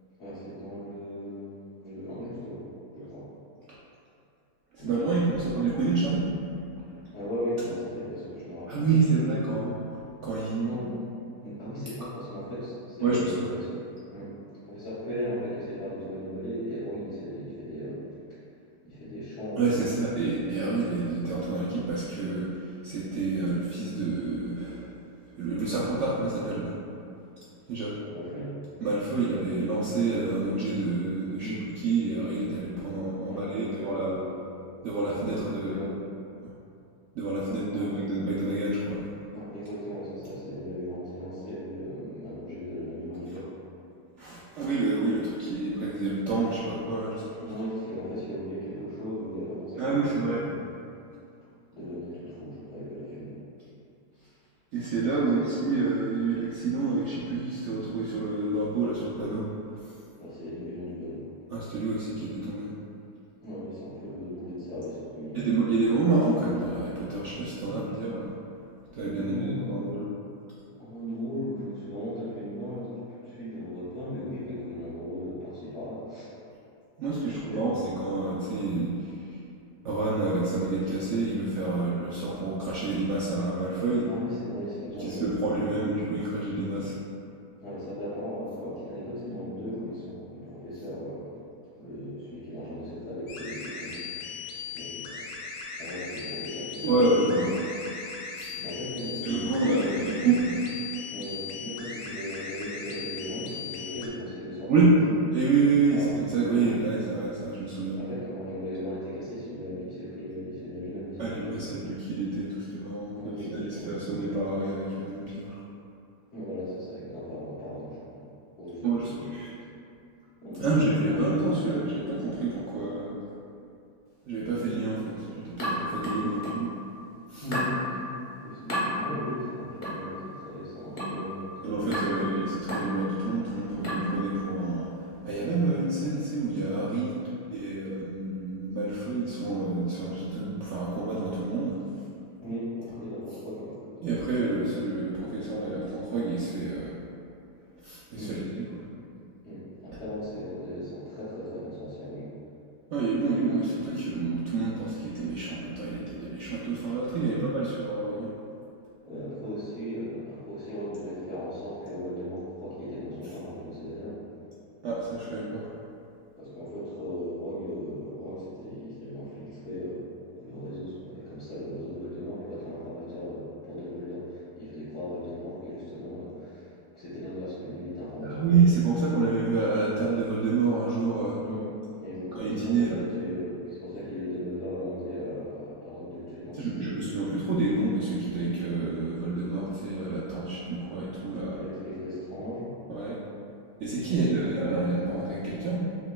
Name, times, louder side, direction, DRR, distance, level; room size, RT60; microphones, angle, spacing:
voice 1, 0.2-2.6 2.9-3.3 4.8-5.2 7.1-9.6 10.4-11.0 11.4-13.8 14.1-14.3 14.6-18.0 18.8-20.0 28.0-28.6 31.4-31.6 33.2-34.4 35.2-36.0 37.7-37.9 39.3-43.5 47.4-50.7 51.7-53.3 55.0-55.5 60.2-61.3 63.4-65.5 67.6-67.8 69.1-69.9 70.8-76.4 77.4-78.0 84.0-85.6 86.7-86.9 87.6-91.2 91.7-94.1 94.7-95.3 95.8-97.6 98.1-98.3 98.5-100.0 101.1-105.1 105.9-106.1 106.5-106.7 107.9-111.9 113.1-113.9 116.3-118.2 118.6-119.3 120.4-121.3 127.4-132.3 142.4-144.2 148.1-148.4 149.4-152.3 157.2-157.6 159.0-164.2 166.3-178.7 181.4-181.7 181.9-187.0 191.5-192.7 194.1-194.5, equal, 50° left, -14 dB, 1.3 m, -37 dB
voice 2, 4.7-6.3 8.7-9.7 10.2-10.8 13.0-13.3 19.6-24.9 25.4-26.7 27.7-27.9 28.8-34.1 34.8-35.8 36.4-36.5 37.2-39.1 44.2-47.3 49.8-50.4 54.7-59.9 61.5-62.7 65.3-68.3 68.9-70.1 77.0-77.7 78.0-79.4 79.8-84.1 84.9-86.9 96.8-97.5 98.4-98.6 99.2-100.6 104.7-104.9 105.3-108.0 111.2-115.6 118.8-119.5 120.6-123.1 124.3-126.7 127.3-127.5 131.6-141.8 144.0-147.0 147.8-148.8 152.9-158.3 164.8-165.8 178.2-181.4 182.3-183.0 186.5-191.6 192.9-193.2 193.8-195.8, right 3 dB, 85° right, -7 dB, 0.6 m, -28 dB
sound 1, 93.3-104.1, left 6 dB, 70° left, 0.7 m, -38 dB
sound 2, 125.6-126.7 127.5-127.8 128.7-128.9 129.8-130.1 131.0-131.3 131.9-132.2 132.7-133.0 133.8-134.1, equal, 25° left, 0.9 m, -31 dB
5.0 x 3.1 x 2.2 m, 2.6 s
omnidirectional pair, 1.8 m